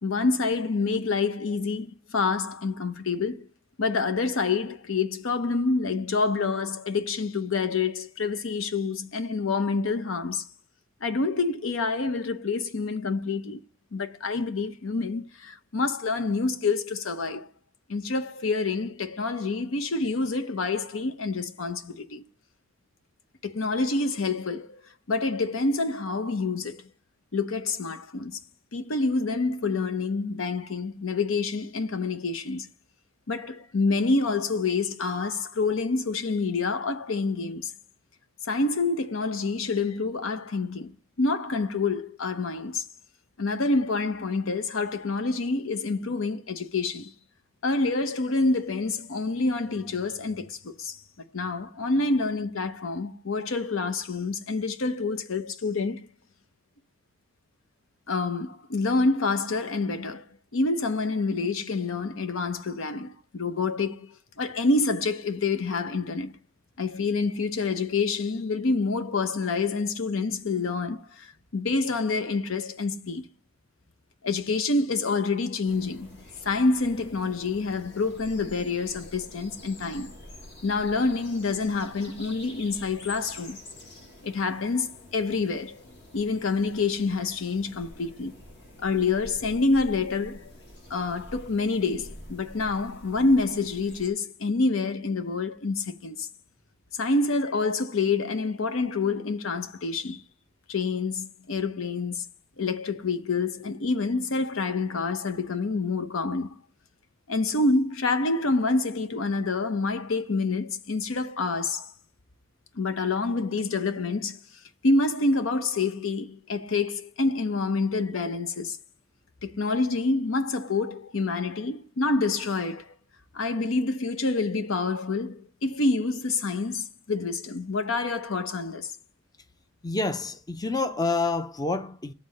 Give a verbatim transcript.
One side make life easy, fast and comfortable, but the other side creates problem like job loss, addiction to gadgets, privacy issues and environmental harms. I don't think A I will replace human completely, but I believe human must learn new skills to survive. Instead of fearing technology, we should use it wisely and responsibility. Technology is helpful, but it depends on how we use it. Look at smartphones. People use them for learning, banking, navigation, and communications. But many also waste hours scrolling social media or playing games. Science and technology should improve our thinking, not control our minds. Another important point is how technology is improving education. Earlier, student depends only on teachers and textbooks, but now online learning platform, virtual classrooms, and digital tools help student um, learn faster and better. Even someone in village can learn advanced programming, robotic, or any subject if they would have internet. I feel in future education will be more personalized and students will learn based on their interest and speed. Education is already changing. Science and technology have broken the barriers of distance and time. Now learning doesn't happen only inside classroom. It happens everywhere. Even communication has changed completely. Earlier, sending a letter uh, took many days, but now one message reaches anywhere in the world in seconds. Science has also played an important role in transportation. Trains, aeroplanes, electric vehicles, and even self driving cars are becoming more common. And soon, traveling from one city to another might take minutes instead of hours. But along with these developments, we must think about safety, ethics, and environmental balances. Technology must support humanity, not destroy it. I believe the future will be powerful if we use the science with wisdom. What are your thoughts on this? Yes, you know uh, what?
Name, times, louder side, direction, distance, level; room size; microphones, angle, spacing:
voice 1, 0.0-3.5 3.8-10.4 11.0-13.6 13.9-17.5 17.9-22.2 23.4-24.8 25.1-26.8 27.3-28.4 28.7-32.7 33.3-37.7 38.4-40.9 41.2-42.8 43.4-47.1 47.6-51.0 51.3-56.1 58.1-60.2 60.5-66.3 66.8-73.2 74.2-76.1 76.4-80.1 80.6-83.6 84.2-85.8 86.1-88.4 88.8-90.5 90.9-96.3 96.9-100.2 100.7-102.2 102.6-106.6 107.3-111.9 112.7-114.4 114.8-118.8 119.4-122.9 123.3-128.9, left 3 dB, 80° left, 0.7 m, -27 dB
sound 1, 75.7-94.1, left 1 dB, 55° left, 2.0 m, -47 dB
voice 2, 129.8-132.1, left 3 dB, 20° left, 0.5 m, -28 dB
7.3 x 3.8 x 6.4 m
head